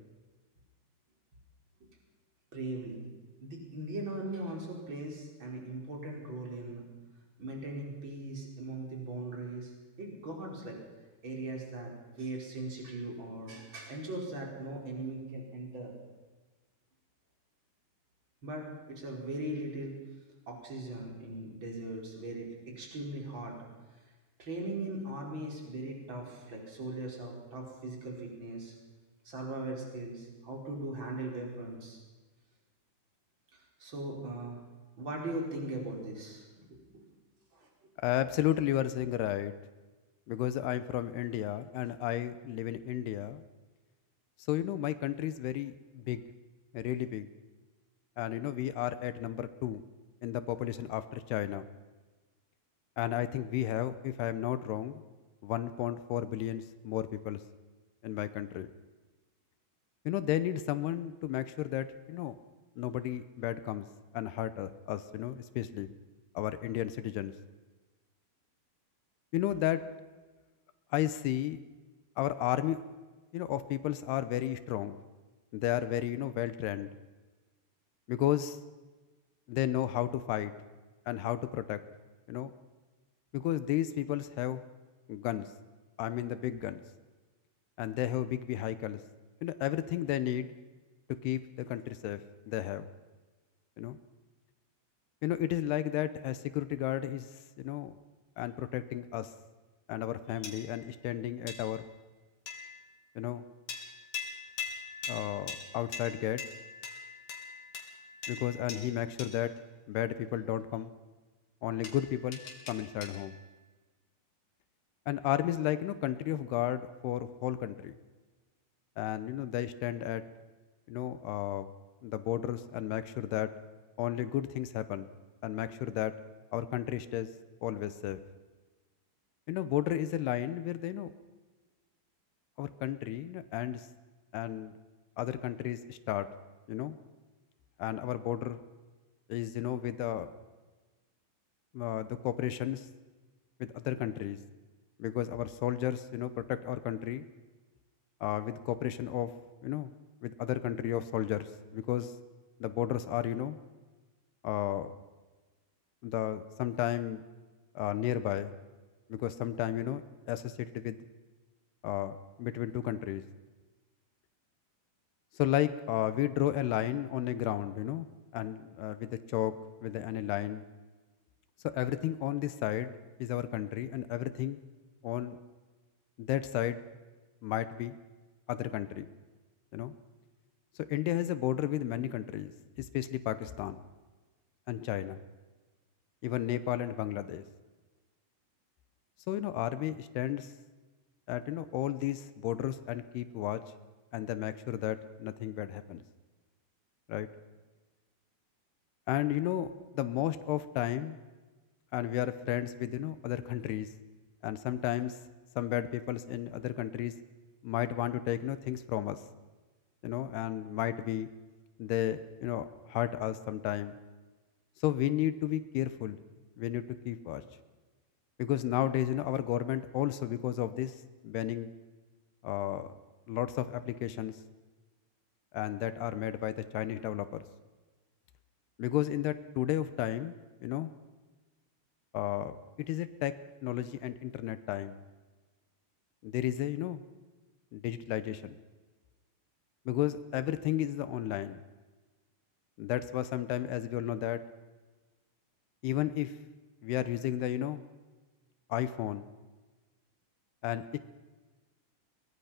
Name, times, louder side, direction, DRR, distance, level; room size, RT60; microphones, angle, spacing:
voice 1, 2.5-3.0 3.4-6.9 7.4-10.8 11.2-15.9 18.4-20.0 20.5-23.6 24.4-28.8 29.2-32.0 33.5-34.6 35.0-37.0 37.5-37.7, right 2 dB, 30° right, 0 dB, 5.4 m, -39 dB
voice 2, 38.0-39.5 40.3-43.4 44.5-46.3 46.7-47.3 48.2-49.8 50.2-51.6 53.0-55.0 55.4-57.4 58.0-58.7 60.1-62.4 62.8-63.9 64.1-65.9 66.4-67.3 69.3-69.8 70.9-71.6 72.2-72.8 73.3-75.0 75.5-76.9 78.1-78.6 79.5-80.5 81.1-81.8 82.3-82.5 83.3-84.6 85.1-85.5 86.0-86.8 87.8-89.0 89.4-90.5 91.2-92.2 92.5-92.9 93.8-94.0 95.2-97.3 97.6-97.9 98.4-99.3 99.9-101.9 103.2-103.4 105.1-106.4 108.3-109.5 109.9-110.9 111.6-112.4 112.7-113.4 115.1-118.0 119.0-120.2 120.9-121.7 122.0-123.5 124.0-125.1 125.4-126.1 126.5-127.3 127.6-128.2 129.5-131.1 132.6-133.9 134.3-134.7 135.2-136.3 136.7-137.0 137.8-138.6 139.3-140.3 141.7-142.9 143.6-144.4 145.0-147.2 148.2-149.3 149.6-149.9 150.2-151.5 151.7-152.1 152.6-153.6 154.4-154.9 156.0-157.2 157.8-158.5 159.1-160.0 160.3-161.0 161.8-163.2 165.3-168.1 168.3-169.5 169.8-170.6 171.7-172.9 173.2-174.6 175.0-175.4 176.2-176.8 177.4-178.0 178.5-179.1 179.7-179.9 180.9-182.5 182.8-183.8 184.7-185.2 186.2-187.4 189.3-190.5 191.3-193.6 194.1-196.0 197.1-197.3 199.1-201.2 201.9-203.9 204.4-205.2 205.6-207.1 207.6-209.2 210.0-211.3 211.8-214.0 214.8-216.2 216.6-217.4 218.4-220.9 221.2-221.7 222.4-222.9 223.3-224.4 225.5-227.4 228.8-230.3 230.6-230.9 232.1-233.4 233.6-235.0 236.2-237.0 237.7-238.6 239.9-241.6 242.8-244.4 245.8-246.3 246.8-247.8 248.7-249.3 250.6-251.0, left 13 dB, 85° left, 13 dB, 2.9 m, -33 dB
sound 1, 100.4-100.9 101.5-101.9 102.5-102.9 103.7-109.6 111.8-113.4, left 6 dB, 65° left, 4.8 m, -43 dB
23.0 x 20.5 x 5.9 m, 1.3 s
omnidirectional pair, 4.7 m